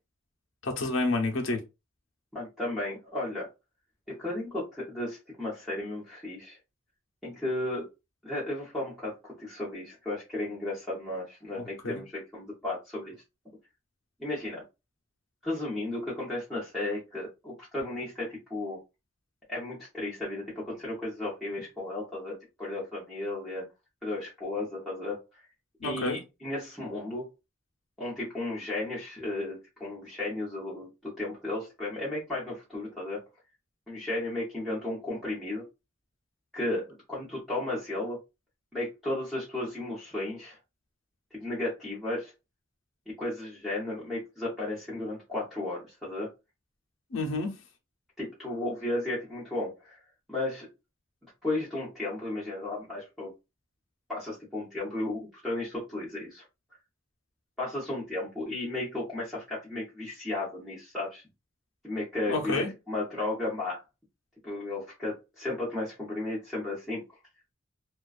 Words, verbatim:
Está tudo bem, mano, e contigo? Mano, também, olha, eu acabei de encont- de assistir uma série mesmo fixe, em que já- eu vou falar um bocado contigo sobre isto, que eu acho que era engraçado nós, nós meio que Ok. termos aqui um debate sobre isto. Imagina, resumindo, o que acontece na série é que o protagonista é tipo, é muito triste a vida, tipo, aconteceram coisas horríveis com ele, estás a ver? Tipo, perdeu a família, perdeu a esposa, estás a ver? Ok. E, e nesse mundo, um tipo, um gênios, eh, tipo, um gênios do, do tempo deles, tipo, é, é meio que mais no futuro, estás a ver? Um gênio meio que inventou um comprimido que quando tu tomas ele, meio que todas as tuas emoções, tipo negativas e coisas do género, meio que desaparecem durante quatro horas, estás a ver? Uhum. Tipo, tu ouvias e é tipo muito bom. Mas depois de um tempo, imagina lá mais passa-se tipo um tempo e o protagonista utiliza isso. Passa-se um tempo e meio que ele começa a ficar tipo, meio que viciado nisso, sabes? E meio que Ok. vira tipo uma droga má. Tipo, ele fica sempre a tomar esse comprimido, sempre assim.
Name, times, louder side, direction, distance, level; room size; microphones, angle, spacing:
voice 1, 0.6-1.6 11.5-12.0 25.8-26.2 47.1-47.5 62.3-62.7, left 2 dB, 90° left, 0.6 m, -29 dB
voice 2, 2.3-3.5 4.1-6.6 7.2-7.9 8.2-13.1 14.2-14.6 15.4-18.8 19.5-23.7 24.0-25.2 25.8-27.3 28.0-33.2 33.9-35.6 36.5-38.2 38.7-40.6 41.3-42.3 43.1-46.3 48.2-50.0 50.3-50.7 51.4-53.3 54.1-56.4 57.6-61.2 61.8-63.8 64.4-67.0, left 2 dB, ahead, 0.8 m, -34 dB
2.4 x 2.3 x 2.4 m
head